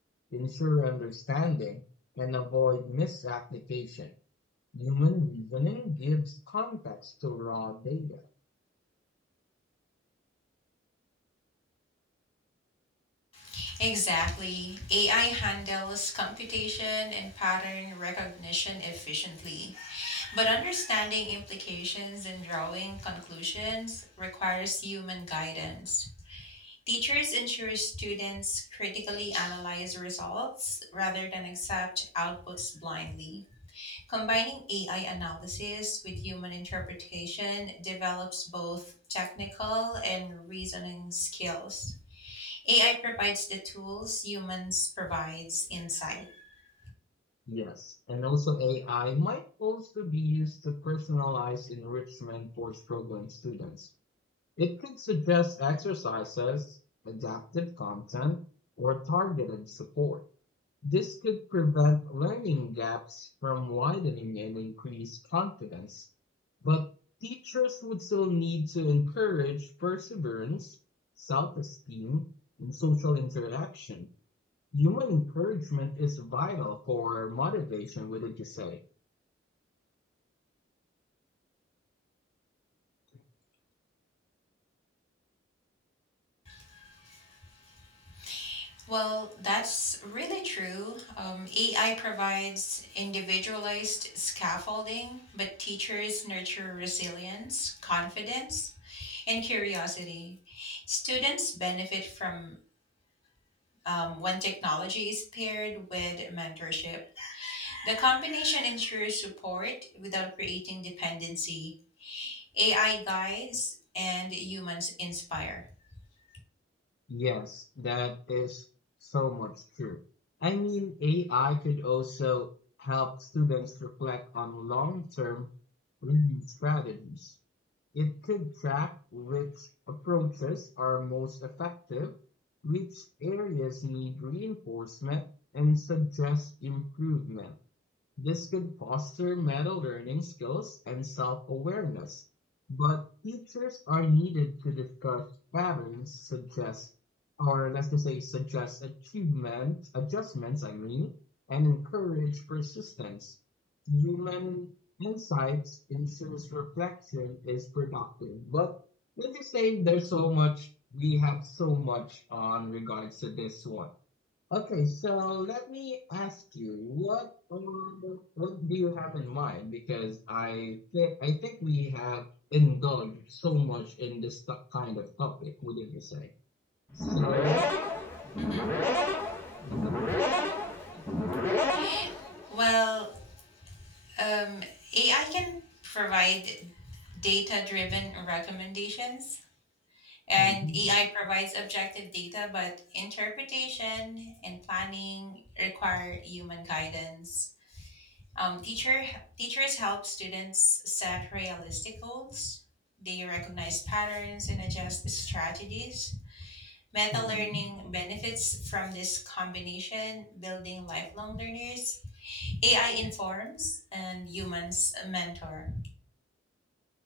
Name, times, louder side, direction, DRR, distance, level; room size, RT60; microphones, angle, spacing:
voice 1, 0.3-1.8 2.2-4.1 4.7-8.2 47.5-53.9 54.6-56.8 57.0-58.4 58.8-60.2 60.8-66.1 66.6-66.9 67.2-70.8 71.2-72.3 72.6-74.1 74.7-78.8 117.1-118.6 119.0-120.0 120.4-122.5 122.8-125.5 126.0-127.3 127.9-132.1 132.6-135.2 135.5-137.5 138.2-142.2 142.7-145.2 145.5-146.9 147.4-151.1 151.5-153.3 153.9-154.7 155.0-158.7 159.2-160.7 160.9-163.9 164.5-172.2 172.5-176.3 176.9-177.7 179.6-180.0 190.4-190.7 207.1-207.6, left 4 dB, 55° left, 7 dB, 0.4 m, -31 dB
voice 2, 13.3-33.4 33.7-46.6 86.5-87.4 87.6-87.7 88.1-102.5 103.8-111.7 112.0-115.6 178.4-178.7 180.1-180.4 181.7-183.2 183.6-185.5 185.8-189.4 190.0-197.4 197.7-198.1 198.4-202.6 203.0-215.6, left 2 dB, 30° left, 0 dB, 2.4 m, -32 dB
sound 1, 176.9-182.6, left 2 dB, 10° left, 0.7 m, -31 dB
4.3 x 3.9 x 5.6 m, 0.40 s
head